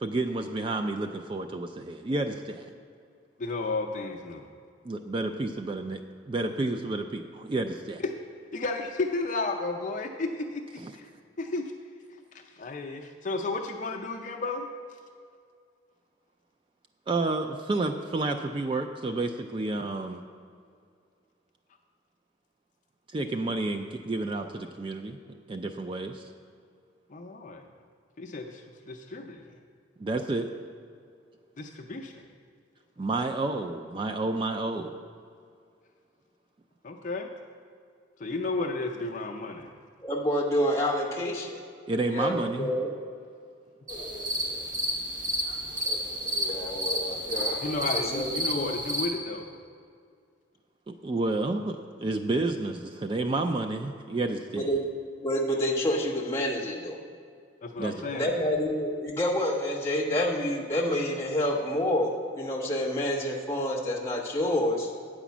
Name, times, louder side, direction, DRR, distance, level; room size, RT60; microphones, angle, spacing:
voice 1, 0.0-2.7 4.8-6.0 6.3-8.0 10.8-10.9 17.1-20.2 23.1-25.2 25.5-26.3 30.0-30.5 33.0-34.9 41.9-42.7 50.9-54.7 57.8-58.1, right 2 dB, 25° right, 5 dB, 0.3 m, -30 dB
voice 2, 3.4-4.5 8.0-8.1 8.5-10.6 10.9-11.1 11.4-11.7 12.6-14.7 27.1-27.7 28.2-29.4 31.6-32.2 36.8-37.3 38.2-39.7 47.6-49.5 57.6-58.3, left 3 dB, 45° left, 3 dB, 0.5 m, -33 dB
voice 3, 40.0-41.6 42.1-42.9 46.2-47.6 47.9-48.7 54.5-54.8 55.2-57.0 58.1-64.9, left 1 dB, 15° left, -3 dB, 1.2 m, -28 dB
Carrapichana - Night ambiance Crickets Dogs Church, 43.9-49.1, equal, 45° right, 1.4 m, -31 dB
9.2 x 5.0 x 7.1 m, 2.3 s
head